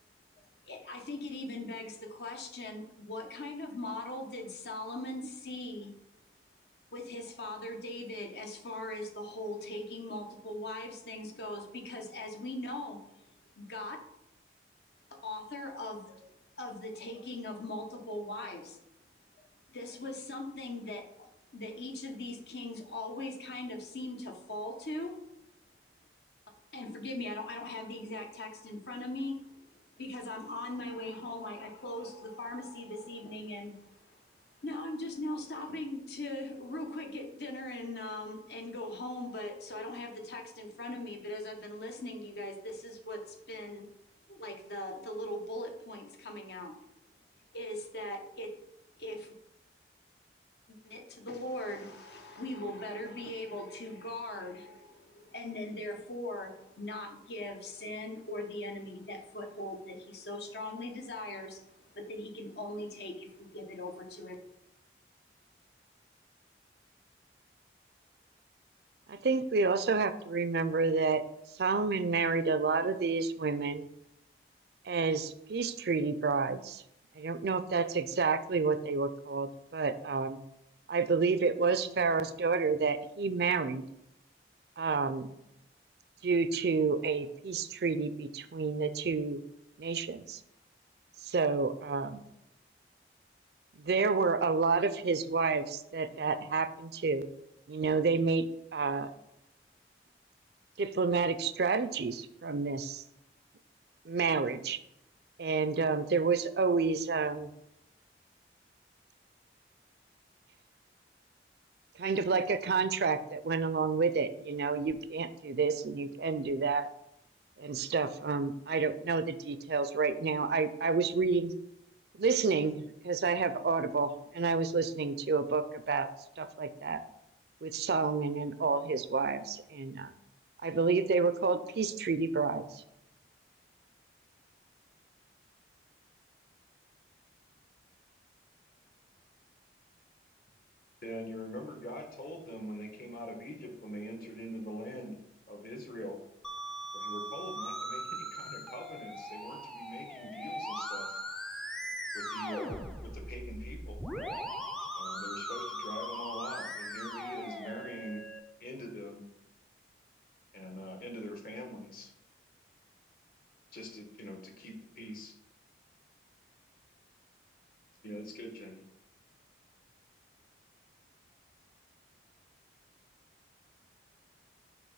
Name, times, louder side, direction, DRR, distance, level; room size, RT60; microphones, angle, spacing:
voice 1, 0.6-5.9 6.9-13.1 13.6-14.0 15.1-16.3 16.6-18.8 19.7-25.1 26.7-29.7 30.0-34.2 34.6-43.9 44.3-46.8 47.5-48.6 49.0-49.3 50.8-64.4, left 1 dB, 70° left, 3 dB, 1.1 m, -40 dB
voice 2, 69.1-71.2 71.6-73.9 74.9-76.8 77.2-80.4 80.9-83.8 84.8-85.3 86.2-89.4 89.8-90.4 91.2-92.2 93.8-97.3 97.7-98.5 98.7-99.1 100.8-103.0 104.1-104.8 105.4-107.5 112.0-116.9 117.6-121.5 122.2-126.1 126.4-127.0 127.6-130.1 130.6-132.8, right 4 dB, 65° right, 12 dB, 0.4 m, -29 dB
voice 3, 141.0-145.2 145.5-146.2 146.9-151.2 152.1-154.0 155.0-158.2 158.6-159.2 160.5-162.1 163.7-165.3 168.0-168.8, equal, 55° left, 3 dB, 1.3 m, -43 dB
Musical instrument, 146.4-158.4, equal, 5° left, 0.4 m, -40 dB
7.3 x 3.0 x 5.5 m, 0.81 s
head